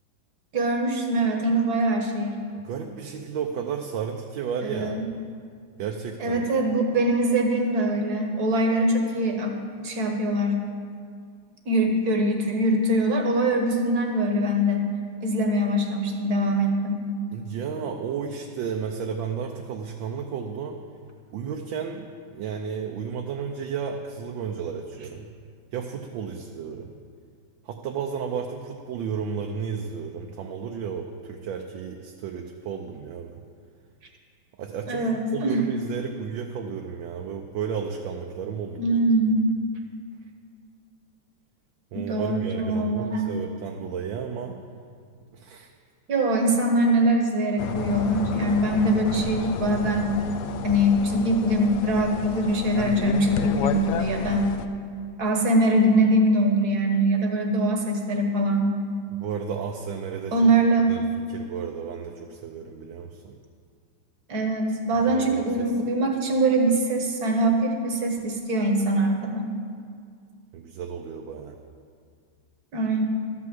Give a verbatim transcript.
Görmüştüm, evet, ama bayağı şey. Garip bir şekilde o kadar sarı tiki var ya. Ee, Gerçekten. evet, evet, bu benim izlediğim de öyle. Olayları çok iyi ak- şey yapıyorlar. Yürü, böyle yürütü- yürütüyorlar. Olay örgüsünden böyle ben de izlemeye başlamıştım. Devam ettim. Ya o işte mesela bende artık alışkanlık oldu. Uyurken yani uyumadan önce ya Kızıl Goncalar açıyorum ya futbol izliyorum. Hatta bazen abartıp futbol yorumlarını izliyorum. Tam olur ya o Türk erkeği stereotipi oldum ya ben. A- Açıp Evet. futbol yorumu izleyerek uyuyakalıyorum ya. Böyle böyle alışkanlıklarım oldu benim. Hmm, Umarım doğrudur yargılanmam bu valla. sebepten dolayı ama Yo, insanlar neler izleyerek uyuyorlar. Yani ben de böyle şey bazen hani çizgi film, rahatlatıcı şeyler Ben açarım çizgi film gibi, ya da A S M R dinlediğim de olur yani. Ya da böyle doğa sesleri falan. bu arada A S M R de çok Onlarla güzel fikir bu arada. Ben de çok severim biliyor musun? evet, bazen çünkü Doğa uy- sesi. uyumak için böyle bir ses, hani hafif bir ses istiyor insan arkadan. Güzel oluyor baya. Aynen.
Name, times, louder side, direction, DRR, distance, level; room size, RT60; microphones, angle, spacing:
voice 1, 0.5-2.3 4.6-5.1 6.2-9.6 9.8-10.6 11.7-14.9 15.2-17.0 34.9-35.6 38.8-39.6 41.9-43.3 46.1-50.1 50.6-54.5 55.2-58.7 60.3-61.0 64.3-69.5 72.7-73.0, right 1 dB, 55° right, 3 dB, 1.5 m, -23 dB
voice 2, 2.6-5.0 5.8-6.4 17.3-20.8 21.3-25.3 25.7-26.9 27.6-33.4 34.6-39.0 41.9-44.6 45.3-45.7 59.1-60.4 60.9-63.4 65.0-65.7 70.5-71.5, right 6 dB, 75° right, 2 dB, 1.4 m, -33 dB
sound 1, 47.6-54.7, left 8 dB, 70° left, 1.0 m, -32 dB
12.5 x 6.0 x 7.6 m, 2.1 s
omnidirectional pair, 2.2 m